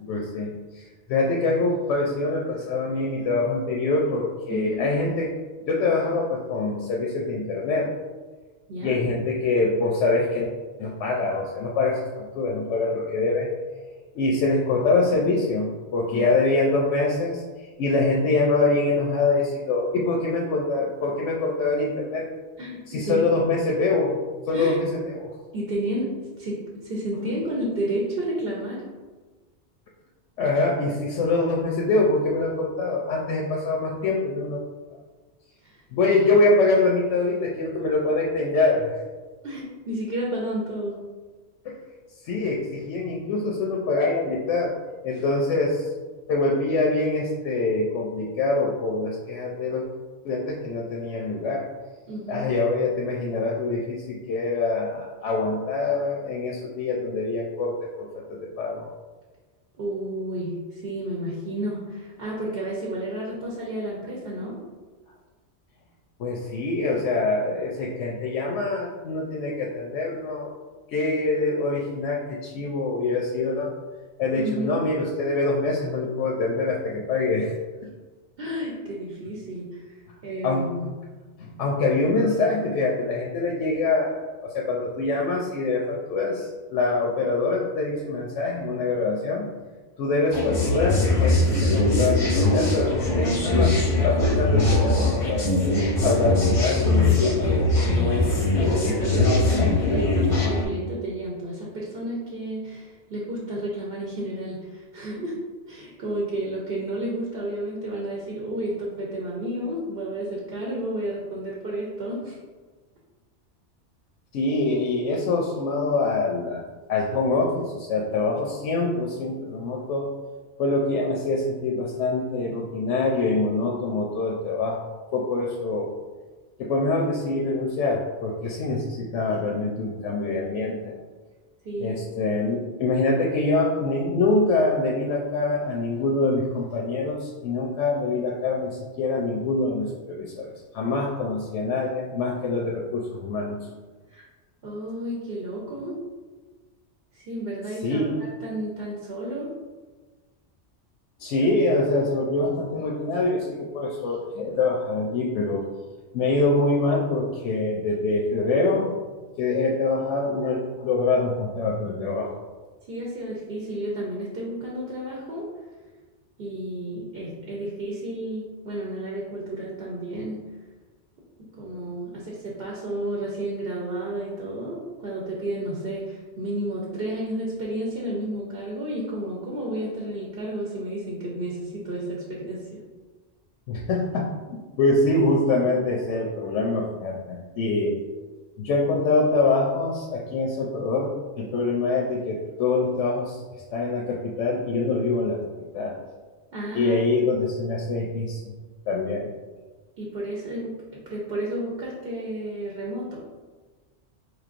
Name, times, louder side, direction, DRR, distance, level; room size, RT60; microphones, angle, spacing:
voice 1, 0.1-0.8 1.1-5.3 5.7-7.9 8.8-10.5 10.8-13.5 14.1-17.4 17.8-22.3 22.9-24.2 24.5-25.3 27.2-27.3 30.4-34.6 35.9-39.0 41.6-41.8 42.2-44.8 45.0-45.9 46.3-49.8 50.2-51.7 52.3-58.9 66.2-70.5 70.9-73.7 74.2-77.6 80.4-80.7 81.4-89.5 90.0-93.7 94.0-95.5 96.0-97.7 114.3-116.6 116.9-120.1 120.6-125.9 126.6-131.0 131.8-143.6 147.8-148.1 151.2-155.6 156.1-158.9 159.4-162.3 183.7-187.9 188.6-191.1 191.4-193.4 193.7-195.4 195.7-196.0 196.7-198.5 198.9-199.3, left 3 dB, 85° left, -2 dB, 0.9 m, -24 dB
voice 2, 4.5-4.9 8.7-9.0 22.6-23.2 24.5-24.8 25.5-26.1 26.4-28.8 35.6-35.8 39.4-41.0 45.1-45.2 52.1-52.5 59.8-64.6 74.3-74.7 78.4-79.8 80.2-80.9 98.6-105.4 105.7-112.4 131.6-132.0 144.1-144.2 144.6-146.0 147.1-148.1 148.4-149.5 162.9-165.5 166.4-170.4 171.6-182.8 196.5-197.0 200.0-203.2, right 1 dB, 60° right, -4 dB, 0.9 m, -31 dB
sound 1, 90.3-100.6, left 2 dB, 35° left, 0.6 m, -21 dB
4.8 x 3.2 x 2.5 m, 1.3 s
omnidirectional pair, 1.2 m